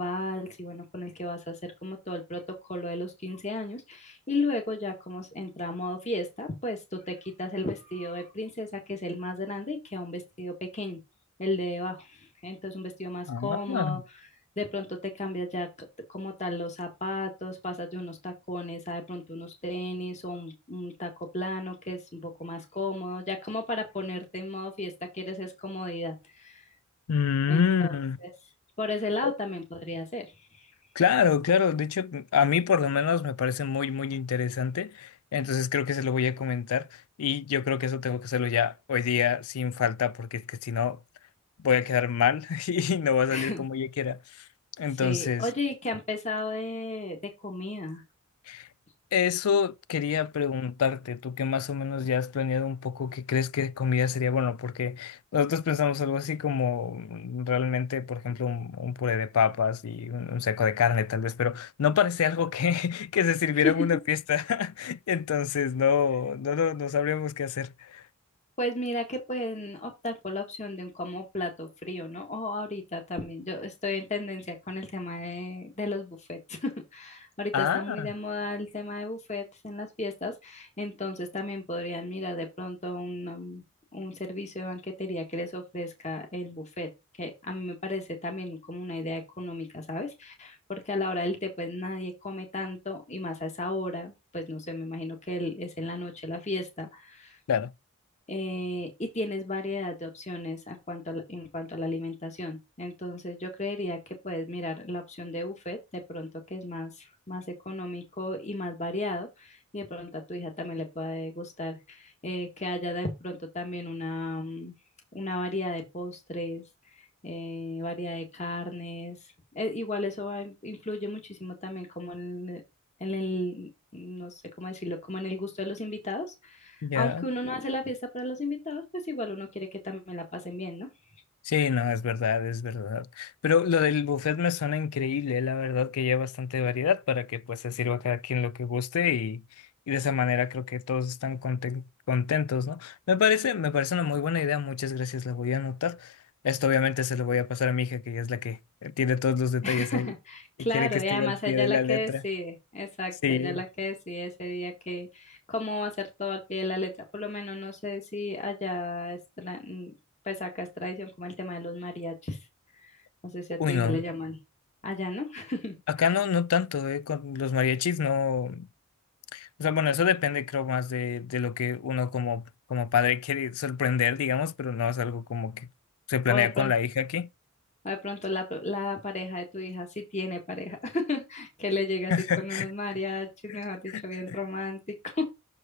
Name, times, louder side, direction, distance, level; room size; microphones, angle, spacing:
voice 1, 0.0-11.0 11.4-14.0 14.6-15.7 16.1-26.6 27.5-28.3 28.8-30.3 30.6-30.7 43.3-43.7 45.0-48.0 63.6-63.9 68.6-83.6 83.9-86.9 87.2-97.4 98.3-114.7 115.1-116.6 117.2-119.2 119.5-122.6 123.0-130.9 149.6-159.9 160.2-162.4 162.8-162.9 163.2-164.4 164.8-165.8 166.1-166.4 176.3-176.7 177.8-185.3, left 2 dB, 30° left, 1.6 m, -34 dB
voice 2, 13.3-14.0 27.1-28.2 29.2-29.3 31.0-41.0 41.6-44.2 44.8-45.5 48.5-48.7 49.1-68.0 77.5-78.1 97.5-97.7 126.8-127.2 131.4-139.4 139.9-146.1 146.4-150.1 150.7-152.2 153.2-153.6 163.6-164.0 165.9-168.7 169.3-172.4 172.7-175.7 176.1-177.3 182.1-182.7 183.5-183.6 183.9-184.4, left 7 dB, 90° left, 0.4 m, -27 dB
6.5 x 4.8 x 4.2 m
head